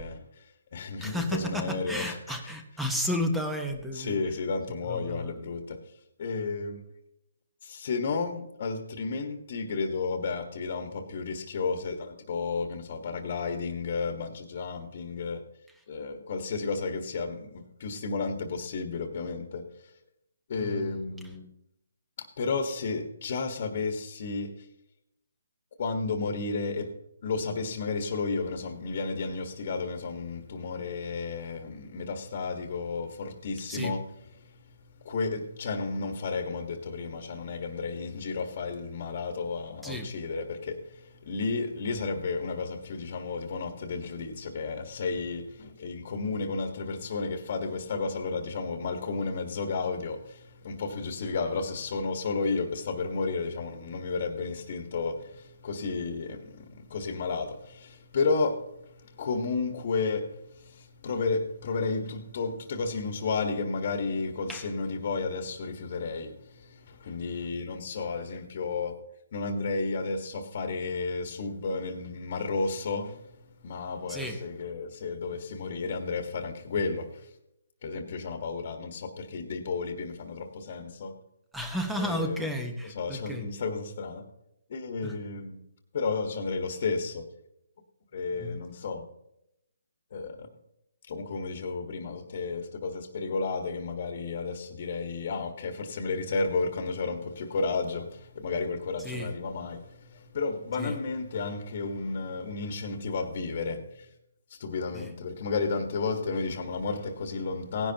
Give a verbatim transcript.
Assolutamente. Sì, sì, sì, tanto muoiono alle brutte. E, se no, altrimenti credo, vabbè, attività un po' più rischiose, ta- tipo, che ne so, paragliding, bungee jumping, eh, qualsiasi cosa che sia più stimolante possibile, ovviamente. Ehm, Però se già sapessi quando morire e lo sapessi magari solo io, che ne so, mi viene diagnosticato, che ne so, un tumore metastatico Sì, fortissimo, que- cioè non, non farei come ho detto prima, cioè non è che andrei in giro a fare il malato a, a sì, uccidere, perché lì, lì sarebbe una cosa più, diciamo, tipo notte del giudizio, che sei in comune con altre persone che fate questa cosa, allora diciamo mal comune mezzo gaudio, è un po' più giustificato, però se sono solo io che sto per morire, diciamo, non, non mi verrebbe l'istinto così, così malato. Però comunque provere- proverei tutto- tutte cose inusuali che magari col senno di poi adesso rifiuterei. Quindi non so, ad esempio, non andrei adesso a fare sub nel Mar Rosso, ma può sì. essere che se dovessi morire andrei a fare anche quello. Per esempio, io ho una paura, non so perché dei polipi mi fanno troppo senso. Ah, ok, E, non so, c'è ok. questa cosa strana. E, però ci andrei lo stesso. Oppure, non so, eh, comunque come dicevo prima, tutte queste cose spericolate che magari adesso direi, ah ok, forse me le riservo per quando ci avrò un po' più coraggio, e magari quel coraggio non Sì, arriva mai. Però sì, banalmente anche un, un incentivo a vivere, sì. stupidamente, perché magari tante volte noi diciamo la morte è così lontana.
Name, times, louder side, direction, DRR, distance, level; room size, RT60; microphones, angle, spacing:
voice 1, 0.0-2.2 2.4-2.5 3.9-5.8 6.2-6.8 7.6-15.4 15.9-19.9 20.5-21.4 22.2-24.7 25.8-26.9 27.2-34.0 34.4-68.9 69.3-77.3 77.8-81.2 82.0-82.4 82.9-84.3 84.7-85.6 85.9-87.2 88.1-89.1 90.1-90.5 91.1-104.1 104.5-107.9, left 4 dB, 45° left, 5 dB, 1.6 m, -32 dB
voice 2, 1.0-4.2 4.8-5.3 20.6-21.0 33.7-34.0 39.8-40.1 64.5-64.7 74.1-74.4 81.5-83.5 85.0-85.1 88.4-88.6 99.0-99.3 100.8-101.0 104.9-105.1, equal, 5° right, 4 dB, 1.3 m, -33 dB
17.5 x 11.0 x 3.0 m, 0.83 s
hypercardioid pair, 160°, 0 cm